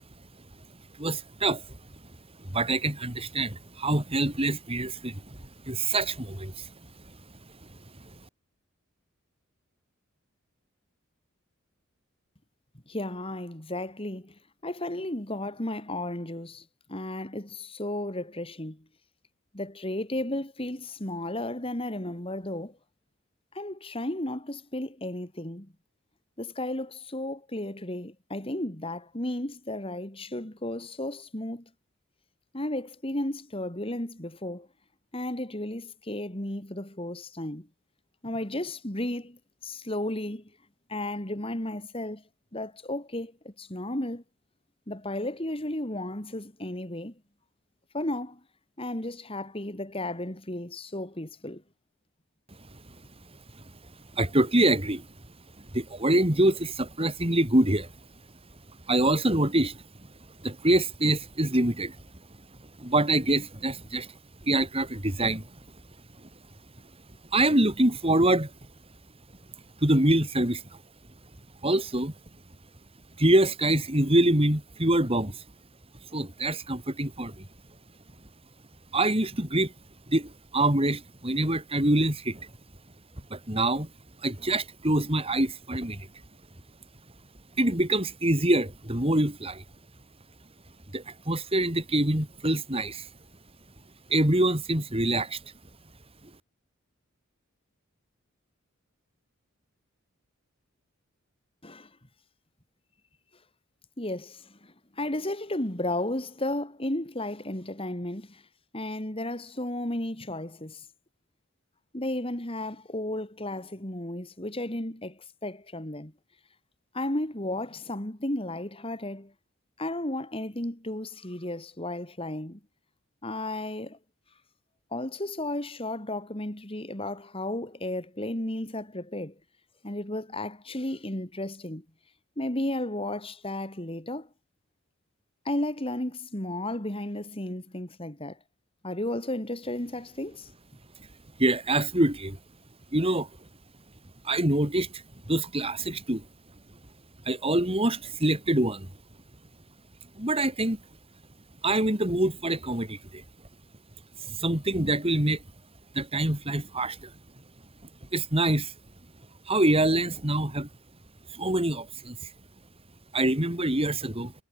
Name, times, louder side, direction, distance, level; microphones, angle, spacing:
voice 1, 1.0-1.6 2.5-5.4 5.7-6.7 54.1-55.1 55.7-57.9 58.9-59.8 60.4-62.0 62.8-64.1 64.4-65.5 67.3-68.5 69.8-70.6 71.6-72.1 73.2-75.4 76.1-77.5 78.9-79.7 80.1-82.5 83.3-83.9 84.2-86.1 87.6-89.6 90.9-93.1 94.1-95.4 141.4-142.4 142.9-143.3 144.2-146.2 147.2-148.9 150.2-150.8 151.6-153.2 154.2-155.4 155.9-157.1 158.1-158.7 159.5-160.7 161.3-162.3 163.1-164.3, right 1 dB, 25° right, 4.5 m, -25 dB
voice 2, 12.9-14.3 14.6-18.8 19.5-22.8 23.5-25.7 26.4-31.6 32.5-34.7 35.1-37.7 38.2-40.4 40.9-42.2 42.5-44.2 44.9-47.2 47.9-48.4 48.8-51.6 101.6-101.9 104.0-108.4 108.7-110.8 111.9-116.1 116.9-119.3 119.8-122.6 123.2-124.0 124.9-129.3 129.8-131.8 132.4-134.3 135.4-138.4 138.8-140.5, left 1 dB, 25° left, 3.1 m, -34 dB
head